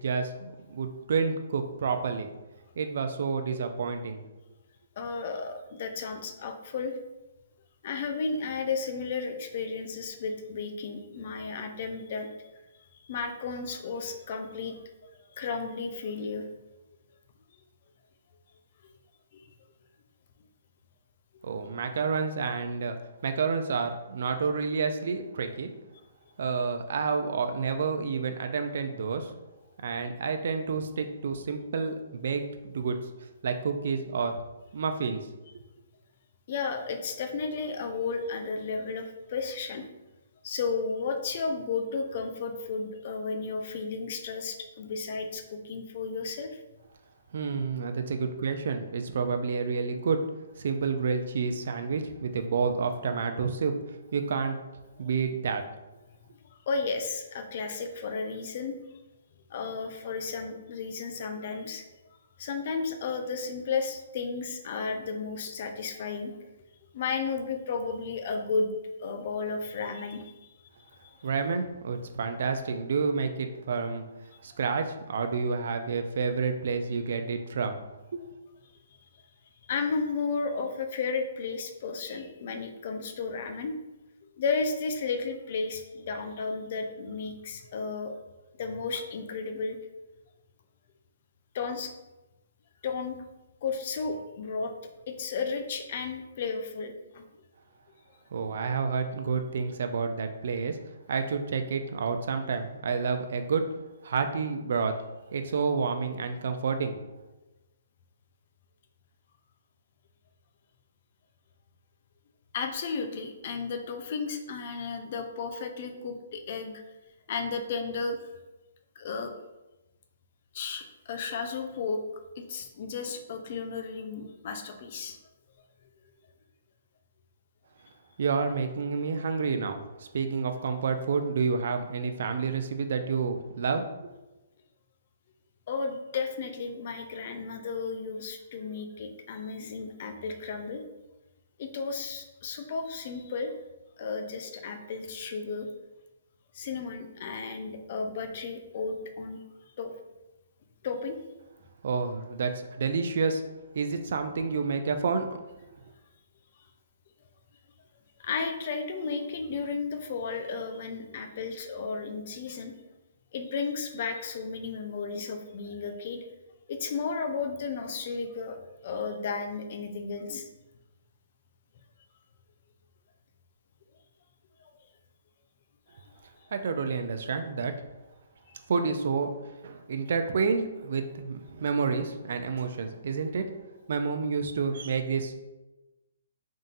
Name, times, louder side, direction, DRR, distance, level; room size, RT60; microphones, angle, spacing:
voice 1, 0.0-2.3 2.8-4.2 21.4-23.0 23.2-25.7 26.4-29.3 29.8-33.0 33.4-34.4 34.7-35.2 47.3-50.2 50.6-53.8 54.1-54.6 55.0-55.6 71.2-74.0 74.4-77.8 78.1-78.2 98.3-100.8 101.1-103.6 104.0-105.0 105.3-107.0 128.2-133.8 151.8-153.4 153.7-155.3 176.5-177.7 178.7-179.3 179.6-183.5 183.9-185.3, right 5 dB, 60° right, 7 dB, 0.4 m, -29 dB
voice 2, 5.0-7.0 7.8-12.5 13.0-14.8 15.3-16.5 19.3-19.5 36.5-39.9 40.4-46.6 56.7-58.8 59.5-61.8 62.4-66.4 66.9-68.7 69.0-70.5 71.0-71.3 79.7-83.7 84.4-88.1 88.5-89.8 91.5-91.9 92.8-93.2 93.6-97.2 112.5-116.8 117.3-118.2 119.0-119.3 120.5-122.0 122.4-125.2 135.7-140.8 141.6-143.5 144.0-145.7 146.5-149.4 149.8-149.9 150.8-151.2 158.2-162.7 163.3-166.3 166.7-168.6 168.8-170.5 174.6-174.7, left 4 dB, 45° left, 6 dB, 0.5 m, -33 dB
3.7 x 2.6 x 3.9 m, 1.0 s
hypercardioid pair, 165°, 0 cm